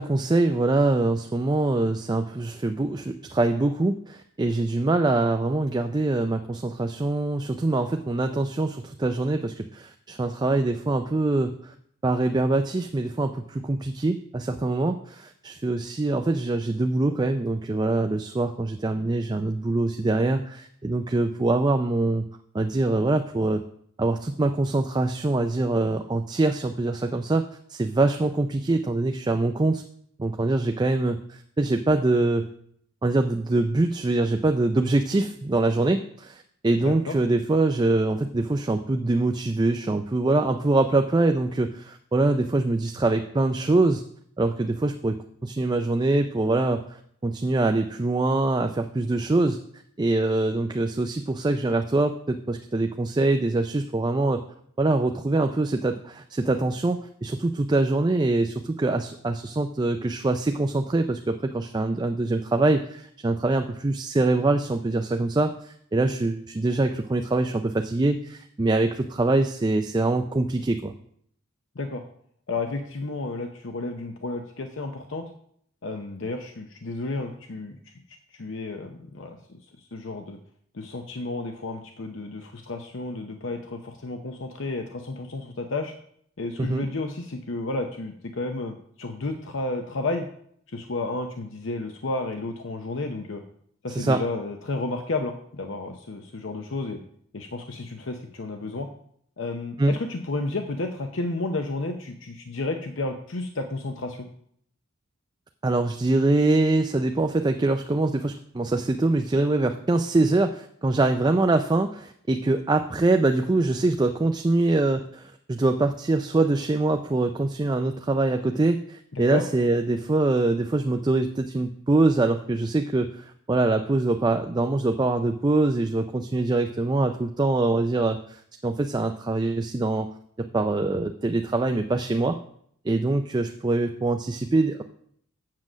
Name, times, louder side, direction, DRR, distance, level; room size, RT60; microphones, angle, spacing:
voice 1, 0.0-11.7 12.0-22.2 22.5-23.6 24.0-29.8 30.2-32.5 33.0-44.0 44.4-45.2 45.4-46.8 47.2-49.6 50.0-54.4 54.8-70.9 86.6-86.9 93.9-94.2 99.8-99.9 105.6-128.4 128.6-130.1 130.5-132.4 132.9-134.8, right 2 dB, 20° right, 6 dB, 0.4 m, -24 dB
voice 2, 36.8-37.2 71.8-72.0 72.5-75.2 75.8-77.8 78.3-79.6 79.9-80.4 80.7-85.9 86.4-90.3 90.7-93.4 93.8-97.0 97.3-98.9 99.4-104.3 119.1-119.4, left 2 dB, 60° left, 5 dB, 0.7 m, -32 dB
7.5 x 7.5 x 6.2 m, 0.66 s
head